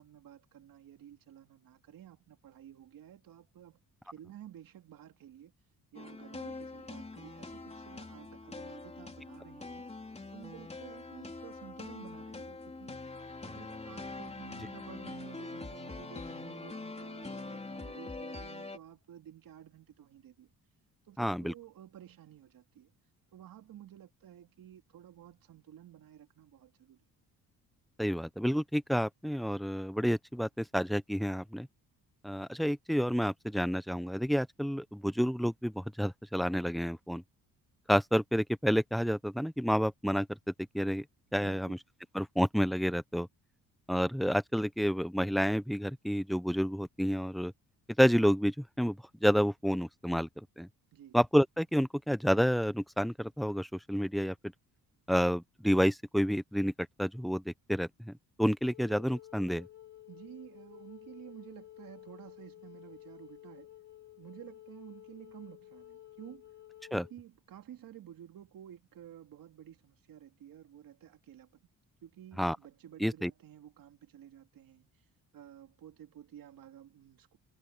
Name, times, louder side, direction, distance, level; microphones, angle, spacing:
voice 1, 0.0-3.8 4.0-5.5 5.9-9.9 10.3-13.0 13.4-20.5 21.1-22.9 23.3-27.0 50.9-51.2 60.1-63.7 64.2-66.5 66.9-71.7 72.0-74.9 75.3-77.4, right 11 dB, 70° right, 2.7 m, -52 dB
Memorable Journey Loop, 5.9-18.8, left 3 dB, 20° left, 3.5 m, -44 dB
voice 2, 21.2-21.5 28.0-31.7 32.2-37.2 37.9-40.3 40.7-41.0 41.3-41.8 42.1-43.3 43.9-47.5 48.0-50.3 50.6-50.7 51.1-54.3 55.1-56.7 57.0-58.1 58.4-59.7 66.9-67.0 72.4-72.6 73.0-73.3, equal, ahead, 0.8 m, -29 dB
Wind instrument woodwind instrument, 58.7-67.1, left 13 dB, 50° left, 2.7 m, -53 dB
cardioid pair, 110°, 35 cm